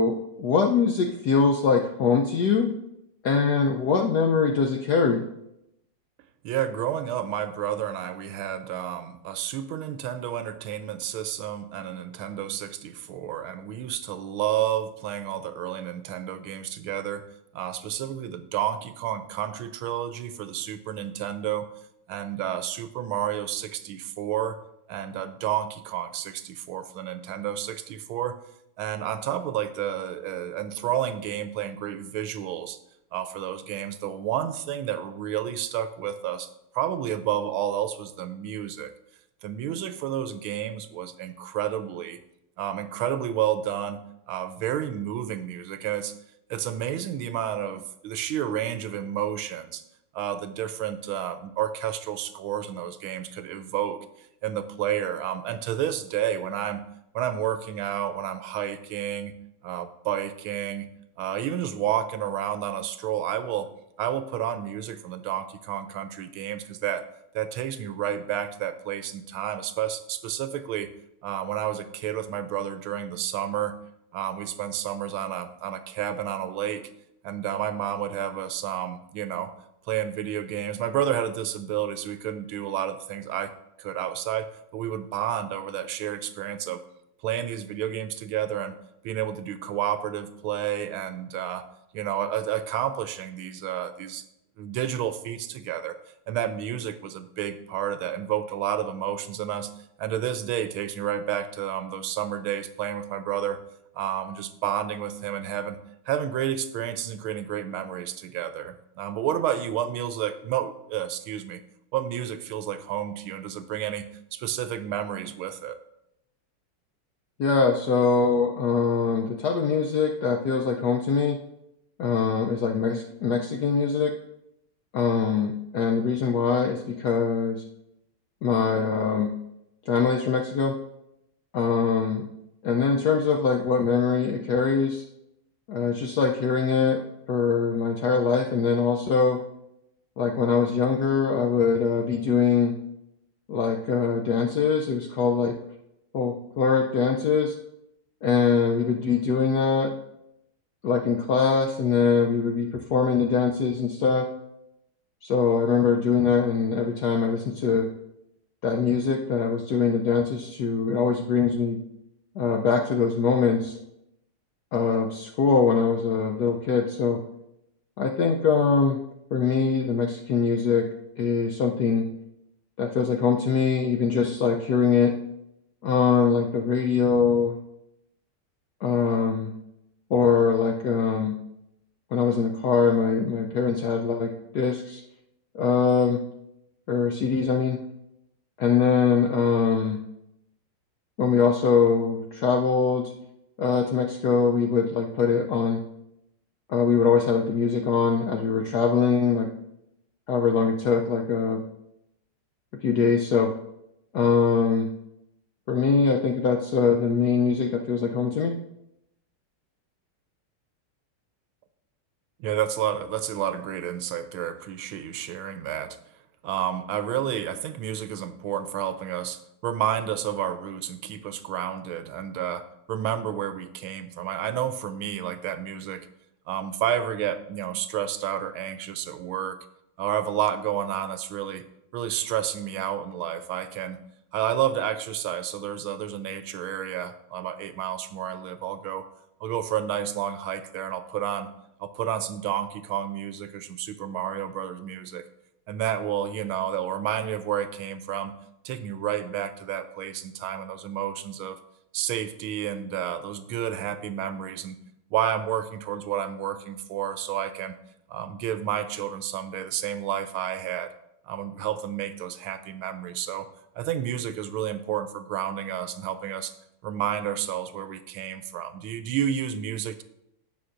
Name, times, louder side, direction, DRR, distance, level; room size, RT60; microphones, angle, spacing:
voice 1, 0.0-2.7 3.2-5.3 117.4-121.4 122.0-124.1 124.9-127.6 128.4-129.3 129.9-130.8 131.5-132.3 132.6-135.0 135.7-137.0 137.3-139.4 140.2-142.8 143.5-145.6 146.1-147.5 148.2-149.9 150.8-154.3 155.2-157.9 158.6-161.8 162.4-163.8 164.7-167.2 168.0-169.0 169.3-170.9 171.2-172.1 172.8-175.1 175.8-177.6 178.8-179.5 180.1-181.4 182.1-185.0 185.5-186.2 186.9-187.8 188.6-190.0 191.2-193.1 193.6-195.8 196.7-199.5 200.3-201.6 202.8-203.5 204.1-204.9 205.7-208.6, left 6 dB, 75° left, 3 dB, 0.9 m, -23 dB
voice 2, 6.4-17.3 17.5-21.7 22.1-24.6 24.9-28.4 28.8-32.8 33.1-36.5 36.7-38.9 39.4-42.2 42.6-44.0 44.3-46.1 46.5-49.8 50.1-54.0 54.4-56.8 57.1-59.3 59.6-60.9 61.2-63.7 64.0-67.0 67.3-70.9 71.2-73.7 74.1-76.9 77.2-79.5 79.9-83.5 83.8-84.5 84.7-86.8 87.2-88.8 89.0-91.6 91.9-94.2 94.6-96.0 96.3-99.7 100.0-103.6 104.0-105.8 106.1-111.6 111.9-115.8 212.4-216.0 216.4-226.1 226.5-229.6 230.0-231.6 231.9-234.0 234.3-239.1 239.4-241.5 241.8-245.2 245.7-248.3 248.6-251.6 251.9-254.8 255.1-257.8 258.1-260.9 261.2-263.5 263.8-266.5 266.8-270.0, right 11 dB, 80° right, 11 dB, 1.4 m, -30 dB
16.5 x 6.1 x 2.5 m, 0.83 s
omnidirectional pair, 2.4 m